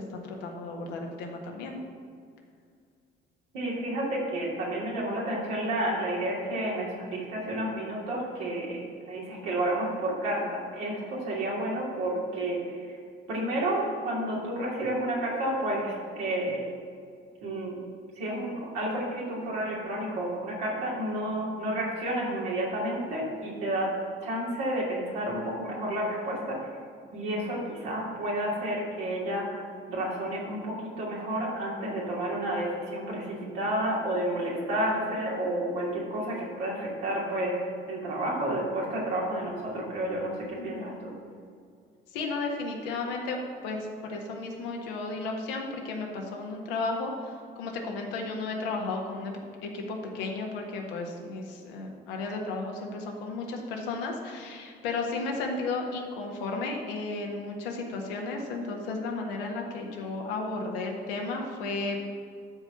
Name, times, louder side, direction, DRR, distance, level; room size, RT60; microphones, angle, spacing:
voice 1, 0.0-1.8 27.4-27.5 40.6-41.0 42.1-49.3 49.6-62.0, left 3 dB, 70° left, 1 dB, 1.5 m, -34 dB
voice 2, 3.5-12.9 13.3-16.6 17.4-17.8 18.2-23.9 24.2-26.6 27.1-29.5 29.9-41.1, right 1 dB, 70° right, -5 dB, 2.9 m, -31 dB
12.5 x 4.9 x 6.8 m, 2.2 s
figure-of-eight pair, 45°, 29 cm